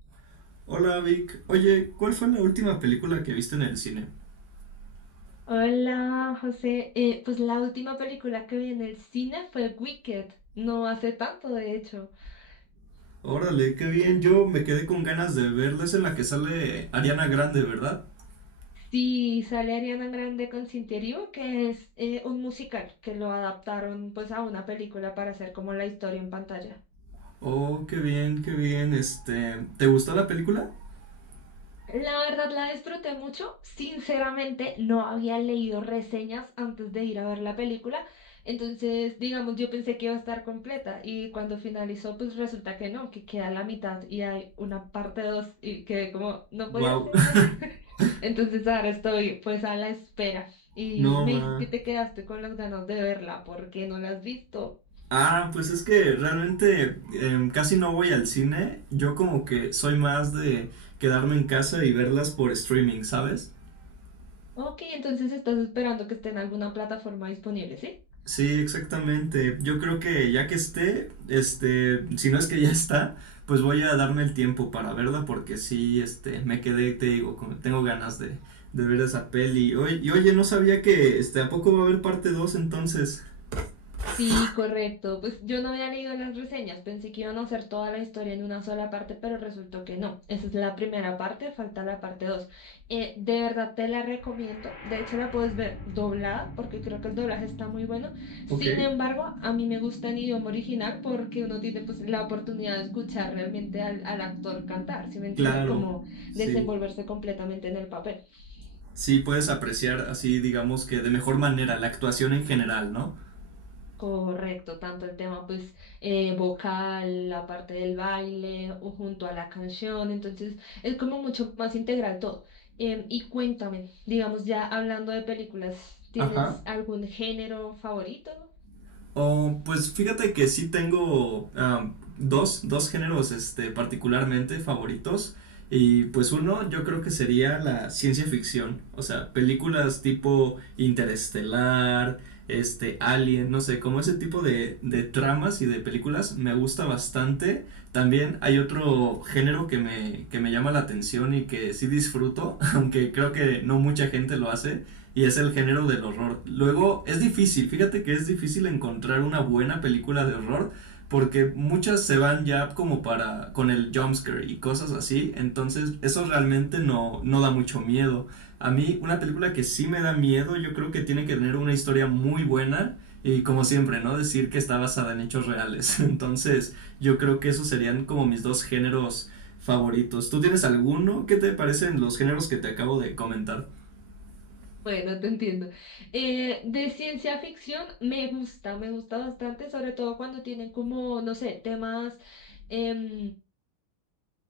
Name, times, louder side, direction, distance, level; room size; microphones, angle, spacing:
voice 1, 0.7-4.1 13.2-18.0 27.4-30.7 46.7-47.6 48.0-48.2 51.0-51.7 55.1-63.5 68.3-83.6 84.0-84.5 98.5-98.8 105.4-105.8 106.5-106.7 109.0-113.2 126.2-126.6 129.2-183.7, right 7 dB, 90° right, 2.1 m, -25 dB
voice 2, 5.5-10.3 10.6-12.6 18.8-26.8 31.9-47.4 48.0-54.7 64.6-68.0 84.2-108.7 114.0-128.5 184.8-193.3, left 6 dB, 60° left, 1.0 m, -31 dB
sound 1, 94.2-108.2, right 1 dB, 35° left, 2.0 m, -39 dB
5.1 x 2.8 x 3.6 m
omnidirectional pair, 2.4 m